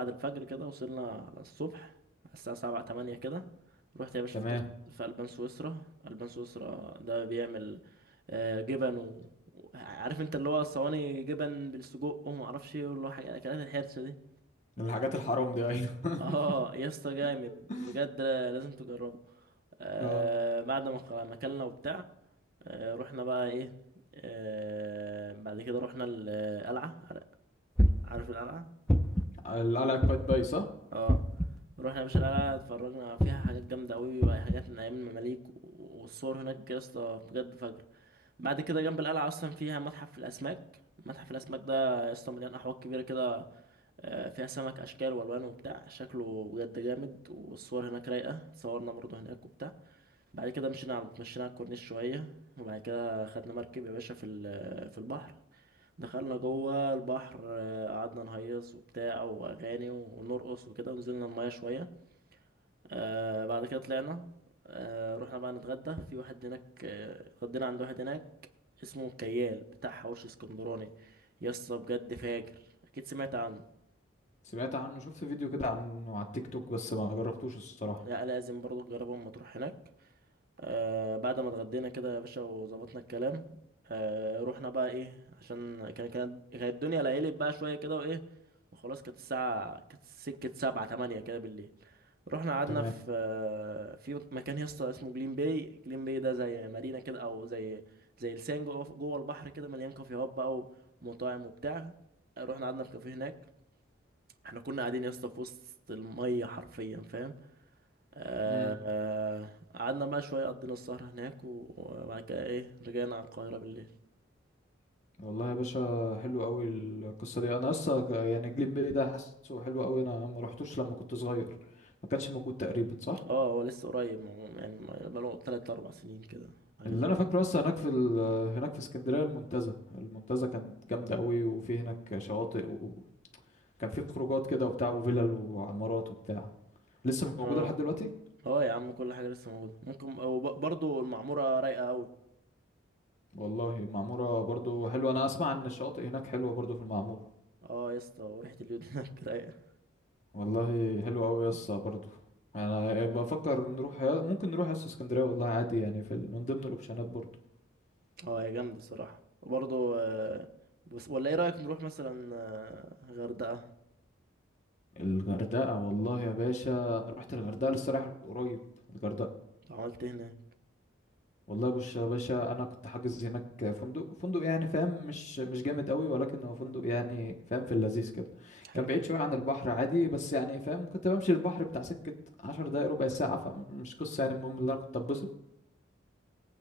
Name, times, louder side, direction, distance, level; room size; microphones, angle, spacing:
voice 1, 0.0-1.9 2.3-3.4 3.9-4.6 5.0-7.8 8.3-9.2 9.7-14.2 16.2-19.2 19.8-22.0 22.6-23.7 24.1-27.2 28.0-28.7 30.9-31.2 31.8-35.4 35.6-37.7 38.4-40.6 41.0-43.4 44.0-49.7 50.3-55.3 56.0-61.9 62.9-64.2 64.7-68.2 68.8-71.1 71.4-72.5 73.1-73.6 78.0-79.7 80.6-83.6 83.9-88.2 88.7-89.8 90.2-91.7 92.3-97.8 98.2-100.7 101.0-101.9 102.4-103.3 104.4-105.5 105.9-107.3 108.2-113.9 123.2-126.5 126.8-127.1 137.4-137.7 138.4-142.1 147.7-149.5 158.2-160.5 160.9-163.6 169.7-170.4 178.6-178.9, right 2 dB, 45° right, 0.9 m, -36 dB
voice 2, 14.8-16.4 17.4-18.0 20.0-20.3 29.4-30.7 74.5-76.3 76.5-78.0 92.7-92.9 108.4-108.7 115.2-121.5 122.1-123.2 126.8-133.0 133.8-136.5 137.0-138.1 143.3-147.2 150.3-152.2 152.5-157.2 165.0-168.6 168.9-169.3 171.5-182.1 182.4-185.4, left 1 dB, 35° left, 1.0 m, -33 dB
sound 1, 27.8-28.2 28.9-29.4 30.0-30.5 31.1-31.4 32.1-32.5 33.2-33.5 34.2-34.6, equal, 5° left, 0.8 m, -26 dB
22.0 x 8.5 x 2.3 m
head